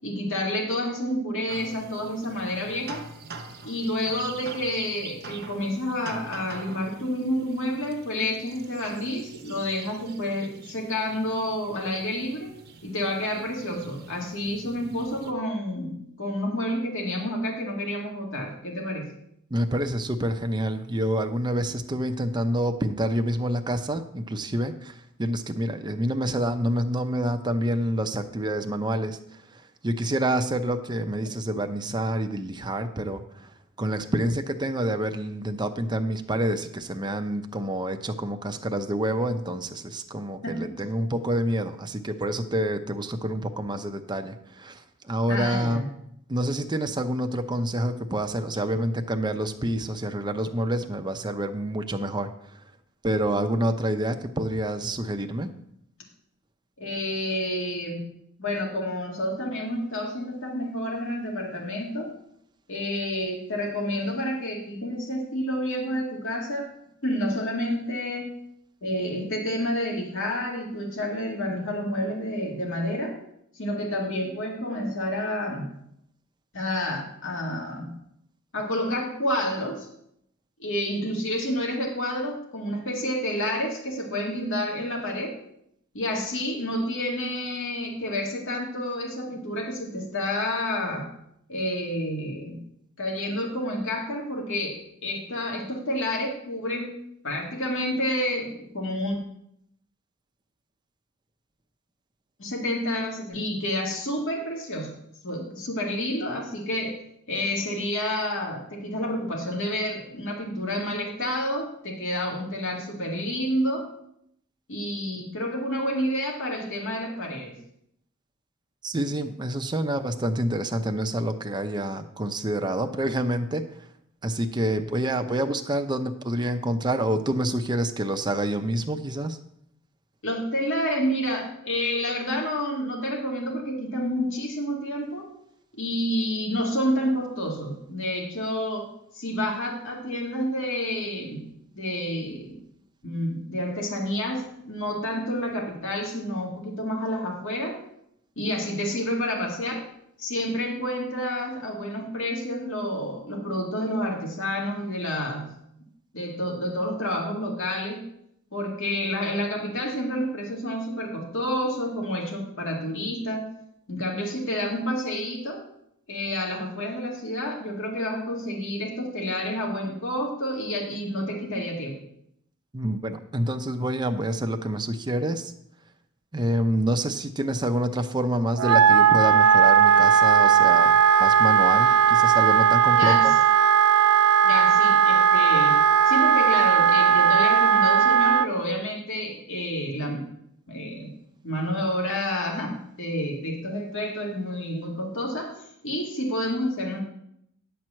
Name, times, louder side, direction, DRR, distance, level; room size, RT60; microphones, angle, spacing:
voice 1, 0.0-3.1 3.6-19.1 40.4-40.7 45.3-45.9 56.8-58.0 58.4-62.1 62.7-66.7 67.0-68.3 68.8-73.2 73.6-75.7 76.5-77.9 78.5-79.9 80.6-85.4 85.9-91.1 91.5-92.6 93.0-96.9 97.2-99.2 102.4-107.0 107.3-113.9 114.7-117.6 130.2-135.3 135.7-138.9 139.1-142.6 143.0-147.8 148.4-149.9 150.2-155.6 156.1-158.0 158.5-163.5 163.9-165.6 166.1-172.0 183.0-183.3 184.4-190.3 190.7-191.1 191.4-195.6 195.8-197.0, left 1 dB, 65° left, 0 dB, 2.1 m, -29 dB
sound 1, 1.5-15.3, right 4 dB, 50° right, 0.9 m, -44 dB
voice 2, 19.5-45.8 46.3-52.6 53.0-55.5 118.8-123.9 124.2-129.4 172.7-175.5 176.3-183.4, right 1 dB, 20° right, 7 dB, 0.7 m, -27 dB
Wind instrument woodwind instrument, 178.6-188.5, right 8 dB, 85° right, 0.4 m, -17 dB
10.0 x 4.6 x 7.5 m, 0.73 s
head